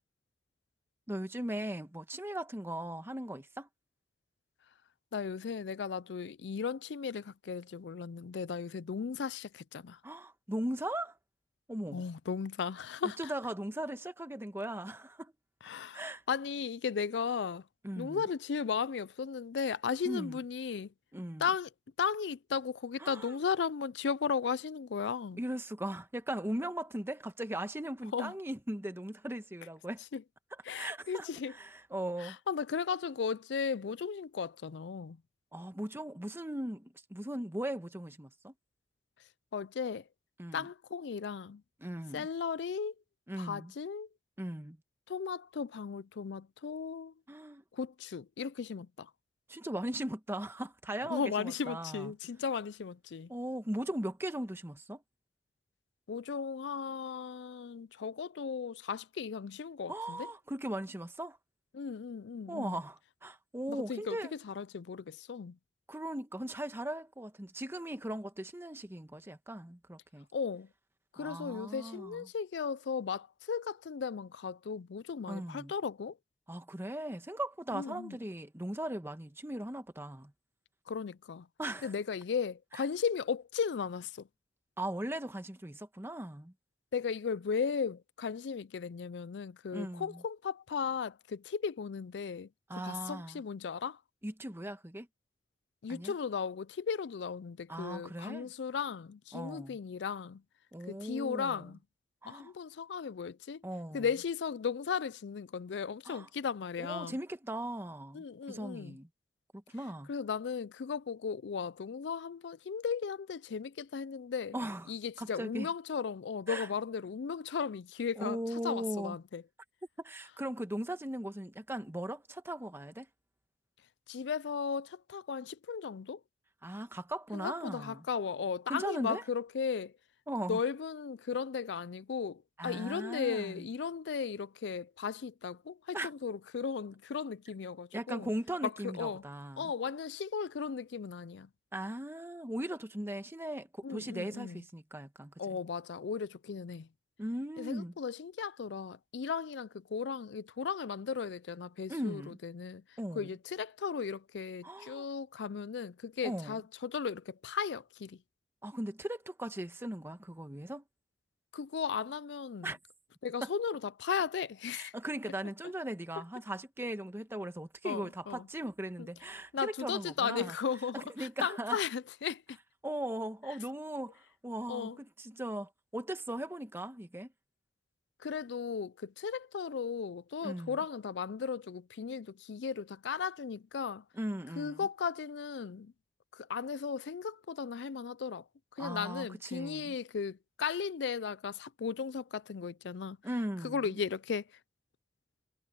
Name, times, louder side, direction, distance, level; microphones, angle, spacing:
voice 1, 1.1-3.7 10.0-11.2 11.7-12.1 13.2-15.3 15.9-16.2 17.8-18.2 20.0-20.4 21.1-21.5 23.0-23.3 25.4-30.0 30.7-32.4 35.5-38.5 40.4-40.7 41.8-42.3 43.3-43.7 44.4-44.8 47.3-47.6 49.5-52.1 53.3-55.0 59.9-61.4 62.5-64.3 65.9-70.3 71.2-72.2 75.3-75.7 76.5-80.3 81.6-81.9 82.7-82.8 84.8-86.5 89.7-90.2 92.7-93.4 94.2-95.1 95.9-96.1 97.7-98.5 99.3-99.8 100.7-101.7 102.2-102.5 103.6-104.1 106.1-106.3 106.8-109.1 109.5-110.1 114.5-114.9 115.2-115.7 116.5-116.7 118.2-119.2 120.0-123.1 126.6-128.0 128.7-129.2 130.3-130.6 132.6-133.7 135.9-136.1 137.9-139.7 141.7-145.6 147.2-147.9 151.9-152.4 153.0-153.3 154.6-155.1 156.2-156.6 158.6-160.8 162.6-162.8 163.4-163.5 164.7-170.5 170.9-171.8 172.8-177.3 180.4-180.8 184.1-184.9 188.8-189.9 193.2-194.0, right 1 dB, 15° right, 1.2 m, -39 dB
voice 2, 5.1-10.0 11.9-13.3 15.6-17.7 18.0-20.9 21.4-21.7 22.0-25.4 28.1-28.3 30.1-30.2 30.6-31.5 32.2-35.2 39.5-40.0 40.5-41.6 42.1-42.9 43.4-44.1 45.1-47.1 47.7-49.1 51.1-53.3 56.1-60.3 61.7-62.8 63.7-64.2 64.4-65.6 70.3-70.7 71.1-76.2 77.7-78.2 80.9-81.5 81.8-84.3 86.9-94.0 95.8-100.4 100.9-101.8 102.3-103.6 103.9-107.2 108.1-109.0 110.1-114.5 114.9-118.4 118.6-119.4 124.1-126.2 127.3-129.9 130.5-138.3 138.6-139.2 139.6-141.5 143.8-144.6 145.4-146.9 147.6-152.8 153.2-158.2 161.5-162.7 163.2-164.9 167.8-168.5 169.5-172.6 174.7-175.0 178.2-184.0 184.6-185.9 186.3-188.4 188.8-193.2 193.6-194.4, left 6 dB, 85° left, 0.4 m, -36 dB
head